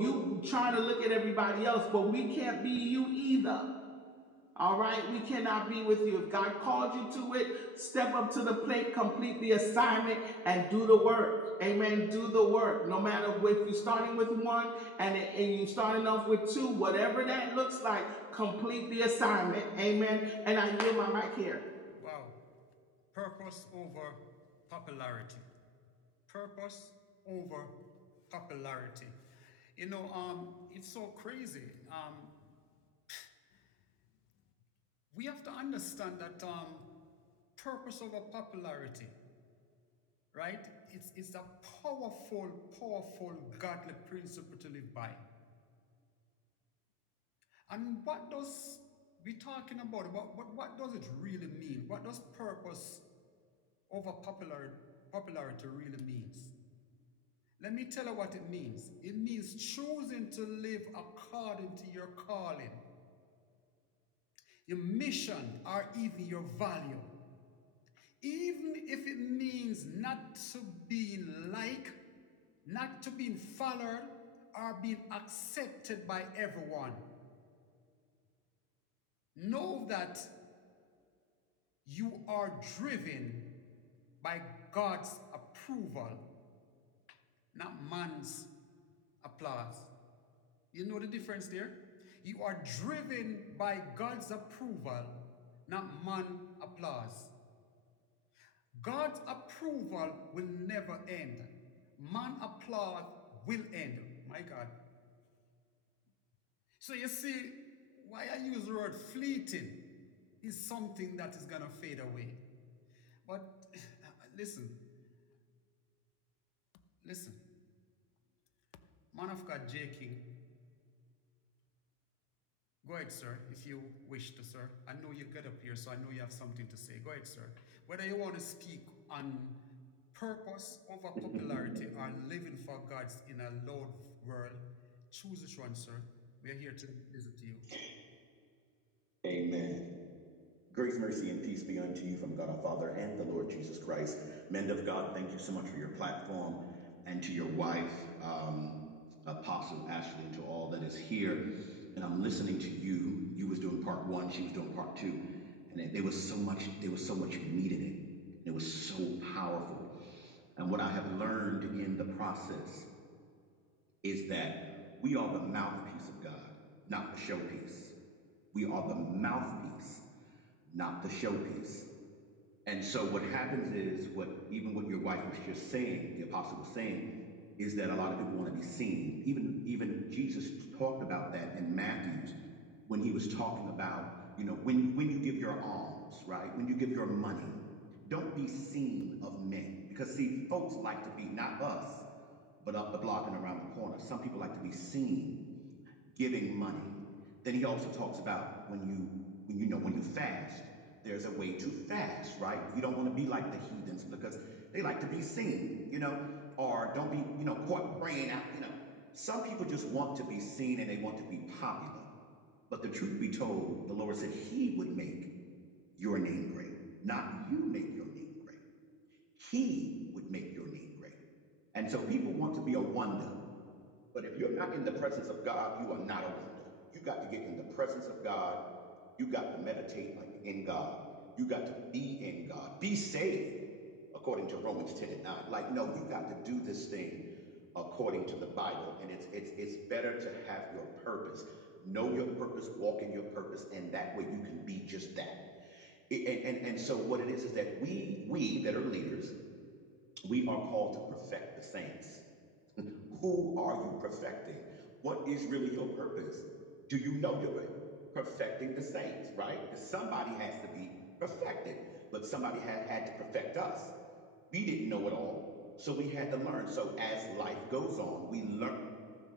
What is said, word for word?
You trying to look at everybody else, but we can't be you either. All right, we cannot be with you. If God called you to it, step up to the plate, complete the assignment, and do the work. Amen. Do the work. No matter if you're starting with one and, and you're starting off with two, whatever that looks like, complete the assignment. Amen. And I yield my mic here. Wow. Purpose over popularity. Purpose over popularity. You know, um, it's so crazy. Um, We have to understand that um, purpose over popularity, right? It's, it's a powerful, powerful godly principle to live by. And what does we talking about? What, what, what does it really mean? What does purpose over popular, popularity really means? Let me tell you what it means. It means choosing to live according to your calling, your mission, or even your value, even if it means not to being liked, not to being followed, or being accepted by everyone. Know that you are driven by God's approval, not man's applause. You know the difference there? You are driven by God's approval, not man's applause. God's approval will never end. Man's applause will end. My God. So you see, why I use the word fleeting is something that is going to fade away. But listen, listen. Man of God, J. King, go ahead, sir, if you wish to, sir. I know you get up here, so I know you have something to say. Go ahead, sir. Whether you want to speak on purpose over popularity or living for God in a loud world, choose which one, sir. We are here to visit you. Amen. Grace, mercy, and peace be unto you from God our Father and the Lord Jesus Christ. Men of God, thank you so much for your platform, and to your wife, um, Apostle Ashley, and to all that is here. And I'm listening to you. You was doing part one, she was doing part two, and there was so much. There was so much meat in it. It was so powerful. And what I have learned in the process is that we are the mouthpiece of God, not the showpiece. We are the mouthpiece, not the showpiece. And so what happens is, what even what your wife was just saying, the apostle was saying, is that a lot of people want to be seen. Even, even Jesus talked about that in Matthew when he was talking about, you know, when, when you give your alms, right? When you give your money, don't be seen of men. Because see, folks like to be, not us, but up the block and around the corner. Some people like to be seen giving money. Then he also talks about when you, when you know, when you fast, there's a way to fast, right? You don't want to be like the heathens because they like to be seen, you know, or don't be, you know, caught praying out, you know. Some people just want to be seen and they want to be popular. But the truth be told, the Lord said he would make your name great, not you make your name great. He would make your name great. And so people want to be a wonder. But if you're not in the presence of God, you are not a wonder. You got to get in the presence of God. You got to meditate in God. You got to be in God. Be saved, according to Romans ten and nine. Like, no, you got to do this thing according to the Bible. And it's it's it's better to have your purpose. Know your purpose, walk in your purpose, and that way you can be just that. And and, and so what it is is that we we that are leaders, we are called to perfect the saints. Who are you perfecting? What is really your purpose? Do you know your purpose? Perfecting the saints, right? Because somebody has to be perfected, but somebody had, had to perfect us. We didn't know it all, so we had to learn. So as life goes on, we learn.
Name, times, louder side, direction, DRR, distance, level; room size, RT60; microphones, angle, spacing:
voice 1, 0.0-3.7 4.6-21.6, equal, 5° right, 3 dB, 0.4 m, -31 dB
voice 2, 22.0-22.3 23.1-24.2 24.7-25.4 26.3-26.9 27.2-27.7 28.3-32.3 33.1-33.3 35.1-36.8 37.6-39.1 40.3-45.2 47.5-48.8 49.2-53.0 53.9-54.8 55.1-56.5 57.6-62.8 64.5-67.1 68.0-72.0 72.6-74.1 74.5-77.1 79.4-80.3 81.9-83.5 84.2-86.2 87.1-87.2 87.5-88.5 89.2-89.8 90.7-91.8 92.0-95.2 95.7-97.3 98.4-101.5 102.0-103.1 103.4-104.7 106.8-107.6 107.9-109.8 110.4-112.4 113.3-114.7 117.0-117.3 119.1-120.3 122.8-129.6 130.1-134.0 134.2-134.6 135.1-136.1 136.4-137.6, left 10 dB, 70° left, 9 dB, 1.0 m, -42 dB
voice 3, 131.3-131.8 137.7-137.9 139.2-139.8 140.7-146.6 147.0-148.8 149.2-157.9 158.4-162.8 164.0-164.5 164.9-166.5 166.8-167.9 168.5-170.0 170.7-171.8 172.7-177.0 177.6-182.3 182.9-184.0 184.4-187.6 188.0-191.9 192.6-195.3 196.2-196.9 197.4-199.1 199.5-200.6 201.0-206.2 206.6-208.7 209.1-212.0 212.7-215.1 216.0-216.7 217.0-218.5 219.4-219.9 220.1-221.1 221.7-223.3 224.1-226.5 226.9-228.6 229.2-231.0 231.4-233.5 234.1-237.2 237.7-245.3 245.6-249.3 250.2-252.2 252.8-252.9 253.1-256.4 256.9-257.7 258.1-260.9 261.2-261.7 262.1-263.9 264.5-265.4 265.8-268.7, right 2 dB, 20° right, 1 dB, 1.5 m, -38 dB
13.0 x 6.8 x 6.4 m, 2.3 s
supercardioid pair, 125°, 47 cm